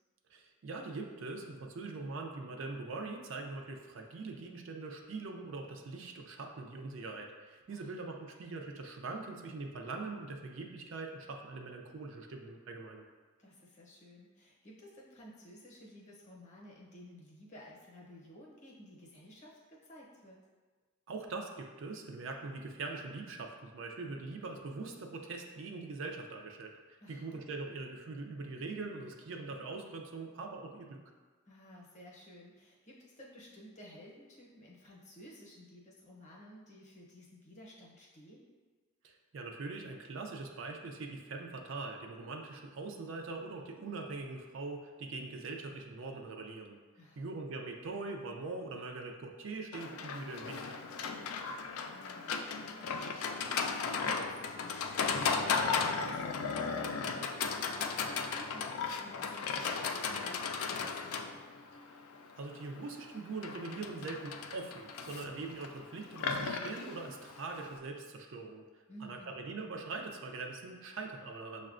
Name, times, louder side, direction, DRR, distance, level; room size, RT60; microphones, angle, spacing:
voice 1, 0.3-13.0 21.1-26.7 27.1-31.0 39.0-46.8 47.2-50.8 61.8-61.9 62.4-71.7, right 3 dB, 60° right, 3 dB, 0.4 m, -42 dB
voice 2, 7.7-8.1 13.4-20.4 27.0-27.4 31.5-38.5 47.0-47.3 51.7-61.2 68.9-69.4, equal, 35° left, -4 dB, 0.7 m, -54 dB
Livestock farm animals working animals, 49.7-67.8, left 5 dB, 80° left, 0.3 m, -36 dB
6.4 x 2.1 x 2.4 m, 1.4 s
head